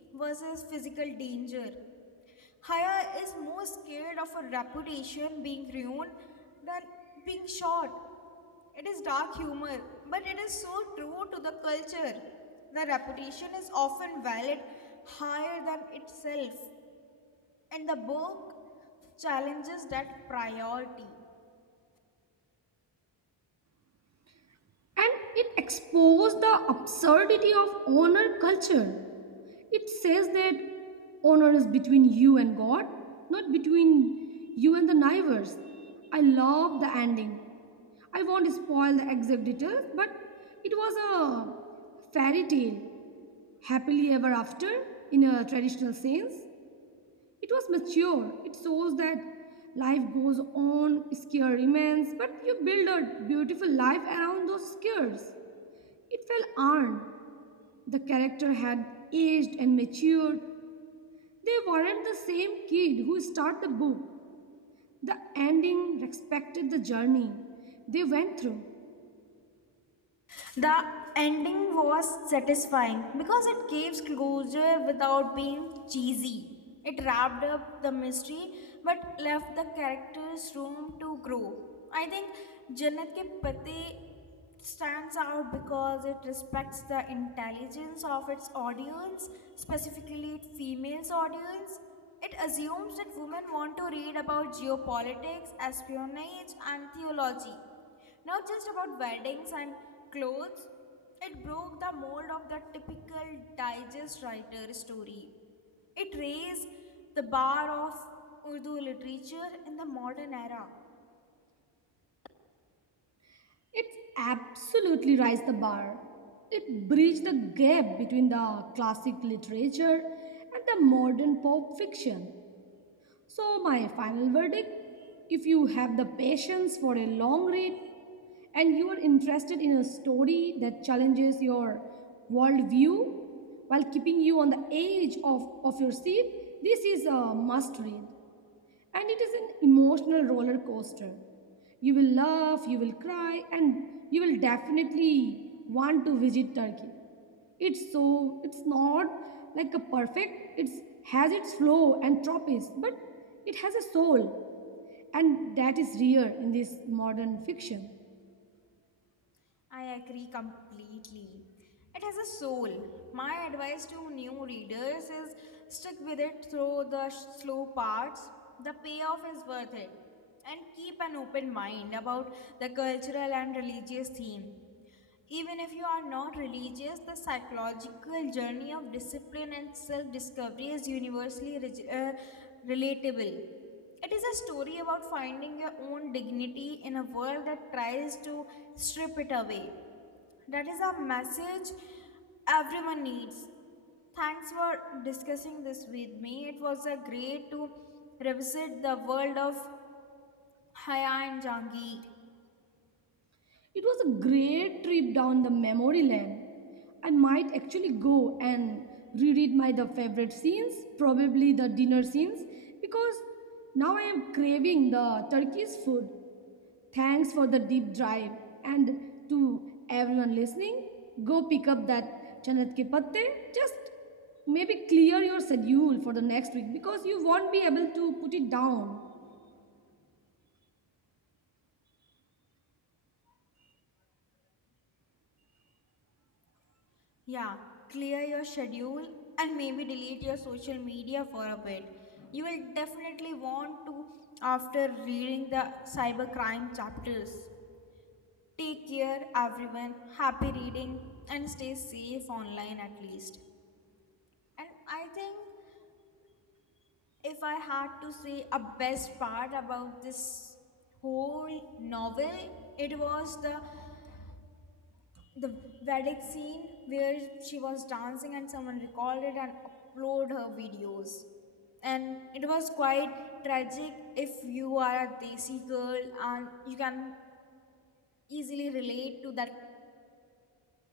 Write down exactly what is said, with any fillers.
versus physical danger. Haya is more scared of a reputation being ruined than being shot. It is dark humor, but it is so true to the culture. The reputation is often valued higher than itself, and the book challenges that priority. And it exposed the absurdity of honor culture. It says that honor is between you and God, not between you and the neighbors. I love the ending. I won't spoil the exact details, but it was a fairy tale, happily ever after in a traditional sense. It was mature. It shows that life goes on, scare remains, but you build a beautiful life around those scares. It felt earned. The character had aged and matured. They weren't the same kid who started the book. The ending respected the journey they went through. The ending was satisfying because it gives closure without being cheesy. It wrapped up the mystery but left the characters room to grow. I think Jannat Ke Pate stands out because it respects the intelligence of its audience, specifically its females audience. It assumes that women want to read about geopolitics, espionage, and theology, not just about weddings and clothes. It broke the mold of the typical digest writer story. It raised the bar of Urdu literature in the modern era. It absolutely raised the bar. It bridged the gap between the classic literature and the modern pop fiction. So, my final verdict, if you have the patience for a long read and you are interested in a story that challenges your worldview while keeping you on the edge of, of your seat, this is a must read. And it is an emotional roller coaster. You will laugh, you will cry, and you will definitely want to visit Turkey. It's so, it's not like a perfect, it has its flow and tropes, but it has a soul. And that is rare in this modern fiction. I agree completely. It has a soul. My advice to new readers is stick with it through the sh- slow parts. The payoff is worth it. And keep an open mind about the cultural and religious theme. Even if you are not religious, the psychological journey of discipline and self discovery is universally reg- uh, relatable. It is a story about finding your own dignity in a world that tries to strip it away. That is a message everyone needs. Thanks for discussing this with me. It was a great to revisit the world of Haya and Jahangir. It was a great trip down the memory lane. I might actually go and reread my the favorite scenes, probably the dinner scenes, because now I am craving the Turkish food. Thanks for the deep dive, and to everyone listening, go pick up that Jannat Ke Patte. Just maybe clear your schedule for the next week because you won't be able to put it down. Yeah, clear your schedule and maybe delete your social media for a bit. You will definitely want to after reading the cybercrime chapters. Take care, everyone. Happy reading and stay safe online at least. And I think if I had to say a best part about this whole novel, it was the the wedding scene where she was dancing and someone recorded and upload her videos. And it was quite tragic if you are a desi girl and you can easily relate to that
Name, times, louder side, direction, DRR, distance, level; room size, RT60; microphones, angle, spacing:
voice 1, 0.1-1.7 2.4-6.1 6.6-6.9 7.3-7.9 8.7-12.2 12.7-14.6 15.1-16.5 17.7-18.4 19.2-21.2 70.3-70.9 71.1-76.5 76.8-81.5 81.9-83.9 84.6-89.2 89.6-91.7 92.2-97.6 98.2-99.7 100.1-100.5 101.2-105.3 106.0-106.6 107.2-107.9 108.4-110.7 159.7-161.4 161.9-162.9 163.1-168.3 168.6-169.9 170.4-174.5 175.3-183.4 184.0-189.7 190.5-192.1 192.5-193.4 194.2-197.7 198.2-199.6 200.7-202.0 237.3-237.6 237.9-239.1 239.4-241.8 242.2-244.0 244.4-247.3 248.6-251.0 251.3-253.3 254.6-255.5 257.2-260.5 261.0-262.5 262.8-264.3 265.4-269.5 269.9-271.2 271.8-273.1 273.4-277.1 278.3-279.5, left 4 dB, 45° left, 6 dB, 1.3 m, -34 dB
voice 2, 25.0-29.0 29.7-30.6 31.2-32.9 33.3-34.1 34.6-35.5 36.1-37.4 38.1-40.1 40.6-41.5 42.1-42.9 43.6-44.8 45.1-46.3 47.5-49.2 49.8-55.2 56.1-57.1 57.9-58.9 59.1-60.4 61.4-64.0 65.0-67.4 67.9-68.6 113.7-113.9 114.2-116.0 116.5-120.0 120.5-122.3 123.3-124.7 125.3-127.8 128.5-131.8 132.3-133.1 133.7-136.3 136.6-138.1 138.9-141.2 141.8-143.8 144.1-145.4 145.7-146.9 147.6-149.1 149.5-150.3 150.6-150.7 151.0-153.0 153.5-154.3 155.1-157.9 203.7-206.4 207.0-208.8 209.1-210.7 211.0-212.4 212.9-213.2 213.7-216.1 216.9-218.4 218.6-219.0 219.3-219.6 219.9-220.8 221.2-222.1 222.4-223.7 224.5-229.0, right 6 dB, 35° right, 9 dB, 0.6 m, -26 dB
24.0 x 16.5 x 9.7 m, 2.6 s
wide cardioid pair, 130°, 47 cm